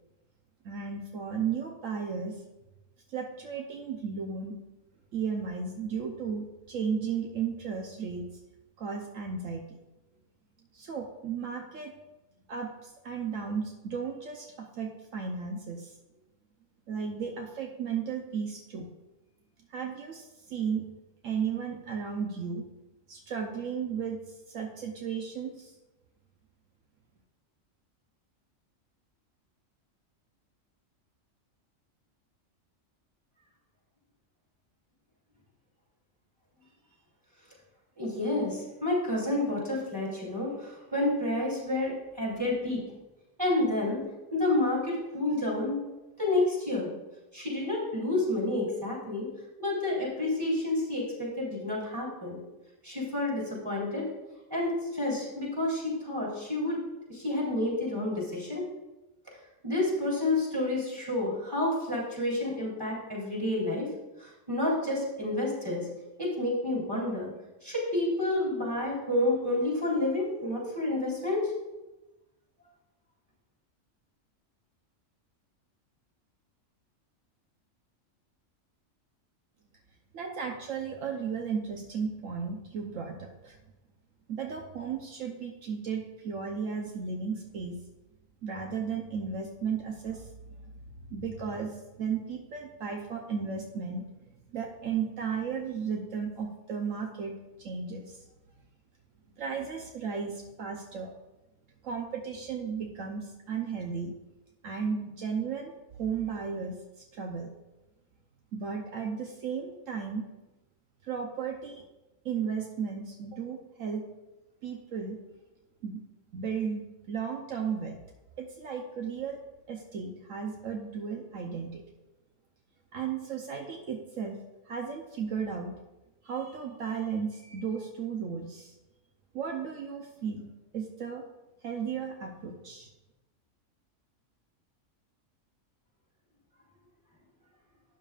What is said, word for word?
And for new buyers, fluctuating loan E M Is due to changing interest rates cause anxiety. So, market ups and downs don't just affect finances, like they affect mental peace too. Have you seen anyone around you struggling with such situations? Yes, my cousin bought a flat, you know, when prices were at their peak. And then the market cooled down the next year. She did not lose money exactly, but the appreciation she expected did not happen. She felt disappointed and stressed because she thought she would she had made the wrong decision. These personal stories show how fluctuation impact everyday life, not just investors. It make me wonder, should people buy home only for living, not for investment? That's actually a real interesting point you brought up. Whether homes should be treated purely as living space rather than investment assets, because when people buy for investment, the entire rhythm of the market changes. Prices rise faster, competition becomes unhealthy, and genuine home buyers struggle. But at the same time, property investments do help people build long term wealth. It's like real estate has a dual identity, and society itself hasn't figured out how to balance those two roles. What do you feel is the healthier approach?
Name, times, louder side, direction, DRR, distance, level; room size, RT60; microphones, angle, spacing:
voice 1, 0.6-2.4 3.1-4.6 5.1-8.2 8.8-9.8 10.7-11.9 12.5-16.0 16.9-18.9 19.7-20.8 21.2-22.6 23.1-25.7 80.1-83.6 84.3-87.8 88.4-90.5 91.0-94.1 94.5-98.2 99.4-101.1 101.8-104.1 104.6-106.8 107.1-107.5 108.5-110.3 111.0-111.8 112.2-114.1 114.6-115.2 115.8-116.0 116.3-118.0 118.4-119.4 119.7-121.8 122.9-124.4 124.7-125.8 126.2-128.7 129.3-131.2 131.6-132.9, right 6 dB, 75° right, 2 dB, 1.2 m, -34 dB
voice 2, 38.0-42.8 43.4-44.0 44.3-45.8 46.2-46.9 47.3-49.3 49.6-52.4 52.8-54.1 54.5-56.8 57.1-58.6 59.6-63.9 64.2-65.9 66.2-67.3 67.6-71.5, left 2 dB, 15° right, -4 dB, 3.4 m, -29 dB
12.5 x 9.0 x 2.5 m, 1.0 s
omnidirectional pair, 1.4 m